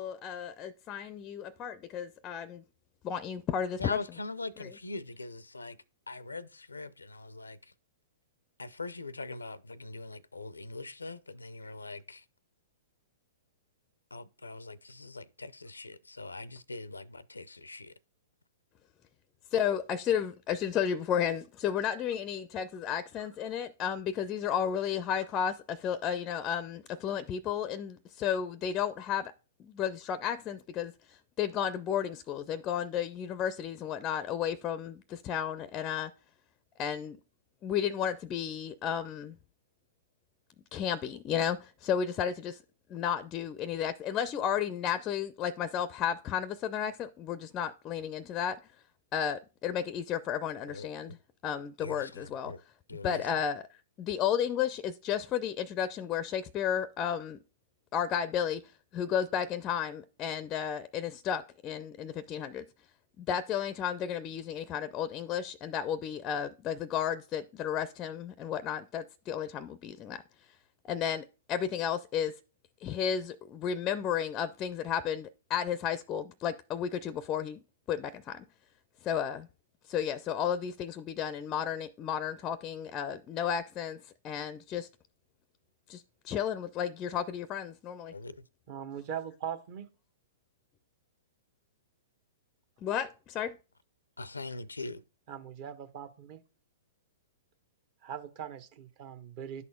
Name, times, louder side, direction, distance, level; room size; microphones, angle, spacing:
voice 1, 0.0-2.6 3.0-4.0 4.6-4.7 19.5-29.3 29.6-36.1 36.8-37.2 37.6-39.4 40.7-42.6 42.9-48.6 49.1-51.2 51.4-52.5 53.0-57.4 57.9-62.7 63.2-70.2 70.8-72.4 72.8-77.6 77.9-78.4 79.0-79.5 79.9-84.9 85.9-88.1 92.8-93.6, left 8 dB, 30° left, 0.4 m, -33 dB
voice 2, 3.8-5.8 6.1-7.6 8.6-12.2 14.1-17.9 50.7-50.9 51.8-52.6 52.9-53.2 88.1-88.3 94.2-95.0, left 3 dB, 90° left, 0.4 m, -41 dB
voice 3, 88.7-89.9 95.3-96.4 98.0-99.6, right 8 dB, 45° right, 1.0 m, -40 dB
12.0 x 4.2 x 2.2 m
figure-of-eight pair, 110°, 0 cm